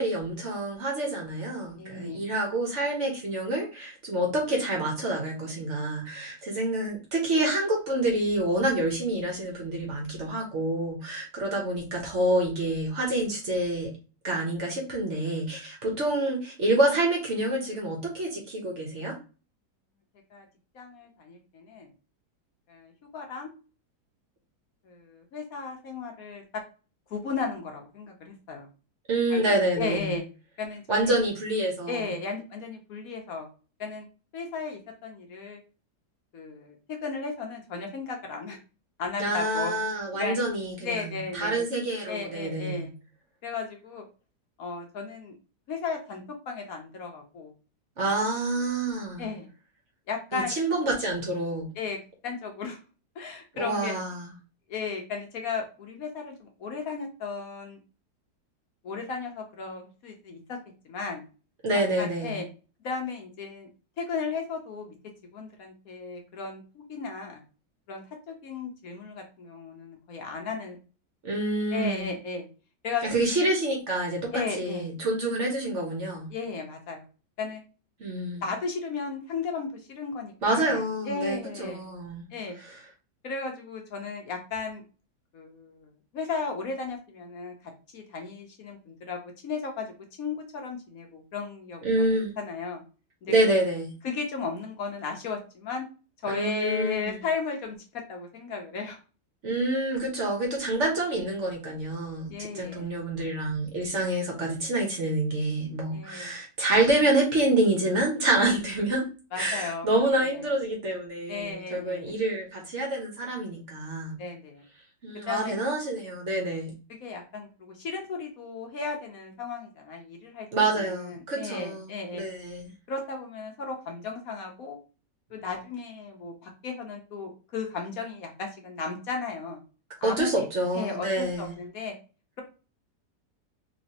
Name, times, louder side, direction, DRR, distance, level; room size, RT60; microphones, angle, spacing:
voice 1, 0.0-13.9 14.2-19.1 29.1-30.1 30.9-32.1 39.2-42.9 48.0-49.3 50.3-51.7 53.5-54.3 61.6-62.4 71.2-72.1 73.0-76.3 78.0-78.4 80.4-82.3 82.6-82.8 91.8-92.3 93.3-93.9 96.3-97.2 99.4-109.0 109.3-114.2 115.0-116.7 120.5-121.9 122.1-122.7 130.0-131.5, right 1 dB, 50° right, 0 dB, 1.1 m, -27 dB
voice 2, 1.8-2.2 20.3-20.5 20.7-21.9 22.7-23.5 24.8-26.4 27.1-28.7 29.3-30.2 30.6-31.1 31.9-33.5 33.8-34.1 34.3-35.6 36.3-38.6 39.0-39.7 40.1-40.4 40.8-41.6 42.1-42.9 43.4-44.0 44.6-45.3 45.7-47.5 49.2-49.5 50.1-50.5 51.8-52.0 52.2-52.8 53.2-53.9 54.7-57.8 58.8-60.6 60.8-61.2 62.0-62.5 62.8-63.7 64.0-64.9 65.3-67.4 67.9-70.8 71.7-72.5 72.8-73.1 74.3-74.9 76.3-77.0 77.4-77.6 78.4-81.9 82.3-82.6 83.2-84.8 85.3-87.5 87.9-91.8 92.4-92.8 93.2-93.3 94.0-95.9 96.2-97.8 98.1-99.0 102.3-102.9 105.9-106.4 109.3-109.9 110.1-110.4 111.3-112.1 114.2-114.6 115.1-115.6 117.0-120.5 120.8-122.2 122.9-124.8 125.3-129.6 130.0-130.5 130.7-131.9, left 4 dB, 60° left, 2 dB, 1.2 m, -35 dB
3.2 x 3.2 x 2.7 m, 0.34 s
omnidirectional pair, 1.8 m